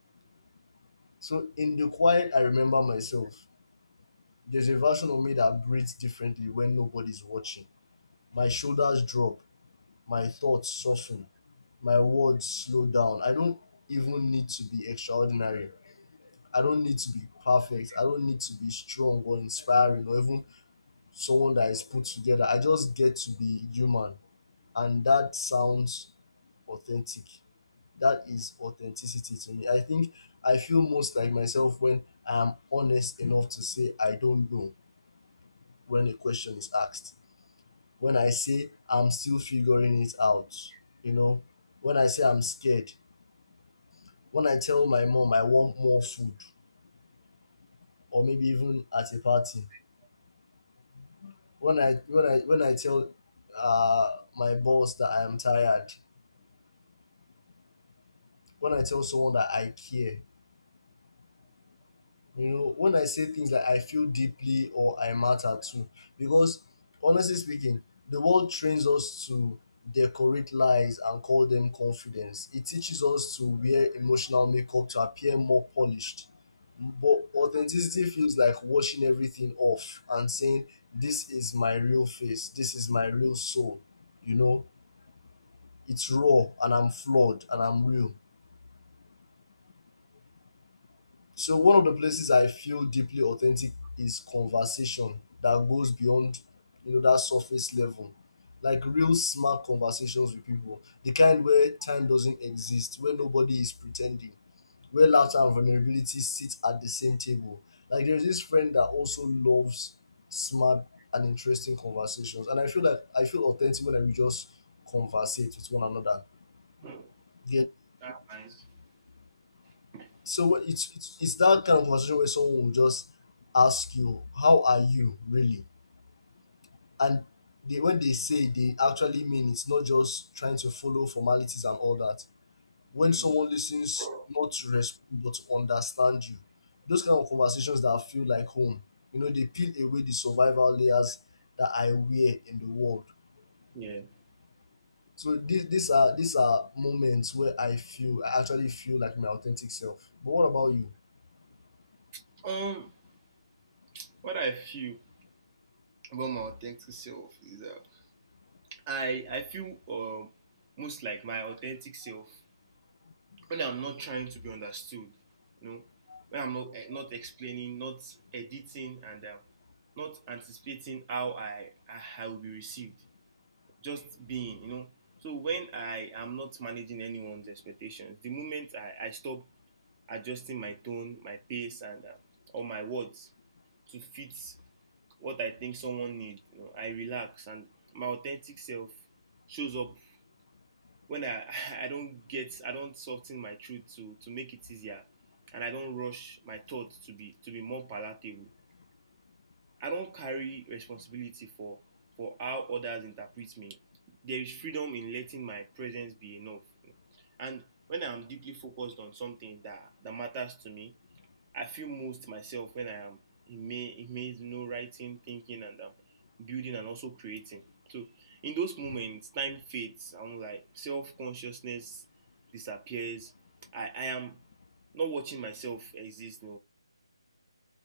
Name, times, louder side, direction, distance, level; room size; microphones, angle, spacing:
voice 1, 1.2-3.4 4.5-7.7 8.3-9.4 10.1-11.3 11.8-13.6 13.9-15.8 16.5-20.4 21.2-24.2 24.7-26.1 26.7-27.4 28.0-34.7 35.9-37.0 38.0-40.7 41.0-41.4 41.8-42.9 44.3-46.5 48.1-49.7 51.0-51.3 51.6-53.1 53.5-56.0 58.6-60.2 62.3-66.6 67.0-67.8 68.1-69.6 69.8-76.2 76.8-83.8 84.2-84.6 85.9-88.1 91.4-96.4 96.8-98.1 98.6-104.3 104.9-107.6 107.9-109.9 110.3-110.9 111.1-114.5 114.9-116.2 117.4-117.7 120.3-123.0 123.5-125.6 127.0-127.3 127.6-132.2 132.9-134.1 134.3-136.4 136.9-138.8 139.1-141.2 141.6-143.0 145.2-150.9 166.1-166.2, left 4 dB, 50° left, 0.4 m, -26 dB
voice 2, 118.0-118.7 119.9-120.1 133.0-133.4 134.0-134.3 143.7-144.1 152.1-153.0 153.9-155.0 156.0-158.0 158.7-160.4 160.8-162.4 163.5-165.1 165.6-165.9 166.3-169.4 170.0-173.0 173.8-174.9 175.2-179.5 180.1-182.2 182.5-183.3 183.9-184.6 185.2-189.0 189.5-190.2 191.1-195.1 195.5-198.5 199.8-201.8 202.2-203.8 204.1-206.9 207.4-210.9 211.5-213.2 213.5-215.9 216.4-217.6 217.9-222.0 222.5-223.3 223.7-224.4 224.9-226.6, right 5 dB, 15° right, 0.4 m, -38 dB
2.1 x 2.0 x 2.9 m
hypercardioid pair, 170°, 3 cm